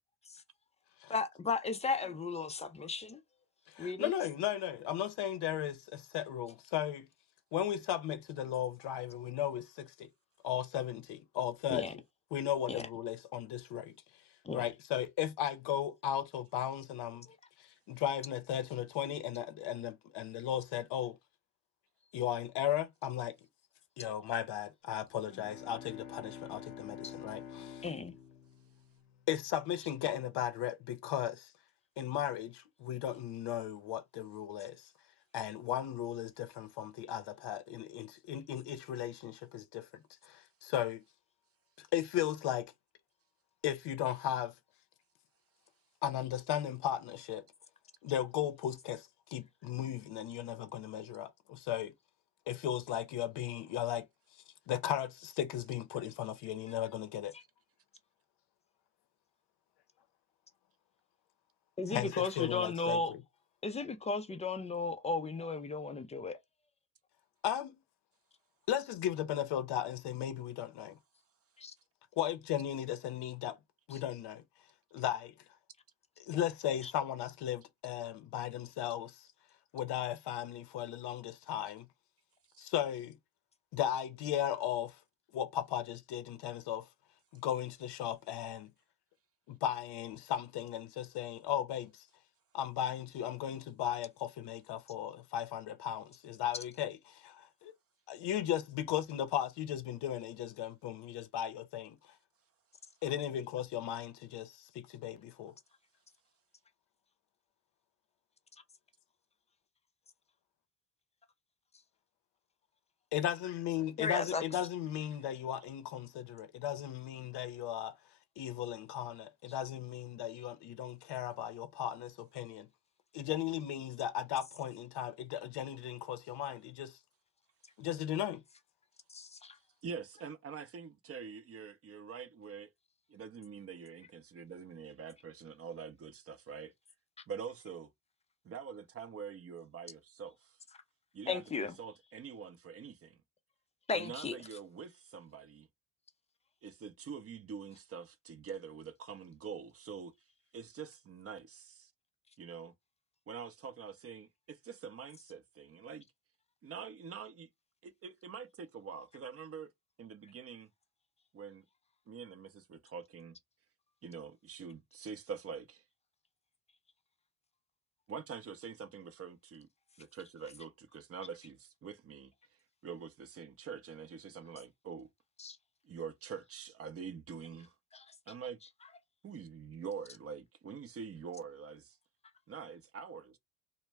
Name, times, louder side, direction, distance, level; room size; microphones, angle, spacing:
voice 1, 1.1-3.2 3.8-4.1 11.7-11.9 12.7-12.8 14.4-14.7 27.0-27.1 27.8-28.1 61.8-63.1 63.6-66.4 71.6-71.7 73.9-74.0 76.3-76.4 76.8-76.9 114.0-114.4 129.1-129.6 141.3-141.8 143.9-144.3 175.4-175.6 177.9-178.0, left 4 dB, 15° left, 0.3 m, -35 dB
voice 2, 3.7-7.1 7.5-10.1 10.4-12.0 12.3-13.9 14.5-17.3 17.6-21.2 22.1-23.3 24.0-27.8 29.3-31.5 32.0-34.9 35.3-39.9 40.2-41.0 41.8-42.7 43.6-44.5 46.0-47.4 48.0-51.9 52.5-54.1 54.7-57.3 61.9-63.2 67.4-67.8 68.7-71.0 72.2-73.6 73.9-74.4 74.9-75.3 76.2-79.3 79.7-81.9 82.6-83.2 83.7-85.0 85.3-86.9 87.3-88.7 89.5-92.1 92.5-97.7 98.1-102.0 103.0-105.5 113.1-117.9 118.4-122.7 123.1-127.0 127.8-128.4, left 11 dB, 55° left, 0.7 m, -36 dB
Bowed string instrument, 25.1-29.7, left 8 dB, 90° left, 0.6 m, -49 dB
voice 3, 129.8-132.7 133.1-136.7 137.3-137.9 138.4-140.6 141.1-143.2 143.9-145.7 146.6-150.1 150.5-151.9 152.4-152.7 153.3-156.0 156.6-157.5 157.8-159.7 160.0-160.7 161.3-161.6 162.1-163.4 164.0-165.8 168.1-169.7 170.0-172.3 172.8-175.1 175.8-177.7 178.3-178.6 179.2-182.0 182.5-183.4, right 6 dB, 30° right, 0.6 m, -45 dB
2.1 x 2.1 x 3.3 m
hypercardioid pair, 65°, 49 cm